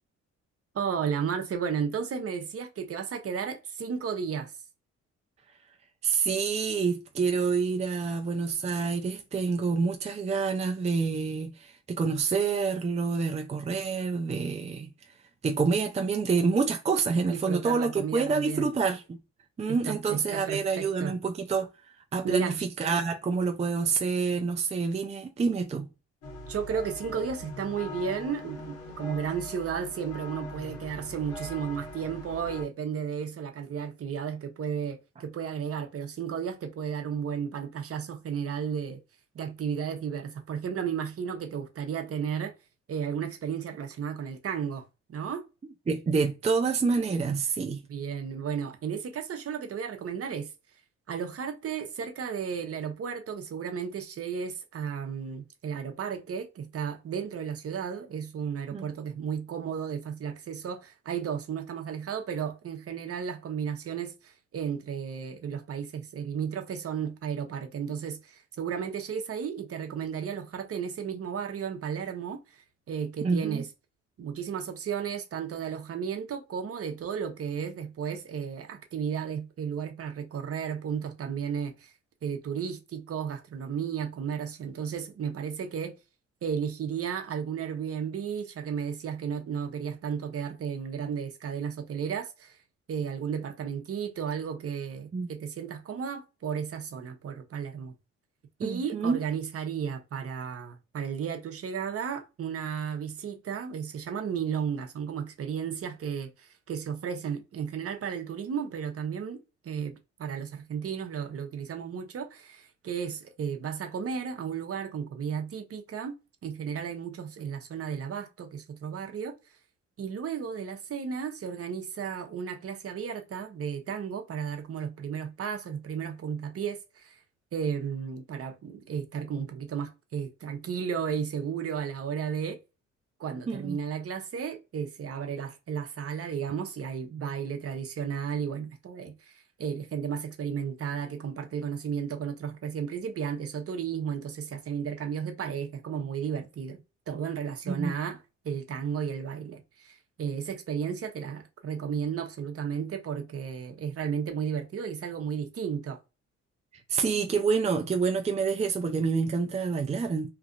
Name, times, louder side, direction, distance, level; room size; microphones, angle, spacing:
voice 1, 0.7-4.5 17.2-18.7 19.7-21.2 22.2-22.7 26.5-39.0 39.3-42.5 42.9-45.5 47.9-50.5 51.1-73.7 74.2-81.9 82.2-86.0 86.4-92.6 92.9-97.9 98.6-109.9 110.2-116.2 116.4-119.3 120.0-127.2 127.5-132.6 133.2-146.8 147.1-148.2 148.4-156.0, right 7 dB, 50° right, 0.9 m, -33 dB
voice 2, 6.0-14.9 15.4-19.2 19.6-21.7 22.1-25.9 45.9-47.8 58.7-58.8 73.2-73.6 95.1-95.3 98.6-99.2 133.5-133.8 147.7-147.9 156.9-160.3, right 5 dB, 20° right, 0.5 m, -27 dB
sound 1, 26.2-32.7, left 1 dB, 55° left, 1.1 m, -42 dB
2.9 x 2.4 x 2.5 m
cardioid pair, 90°, 30 cm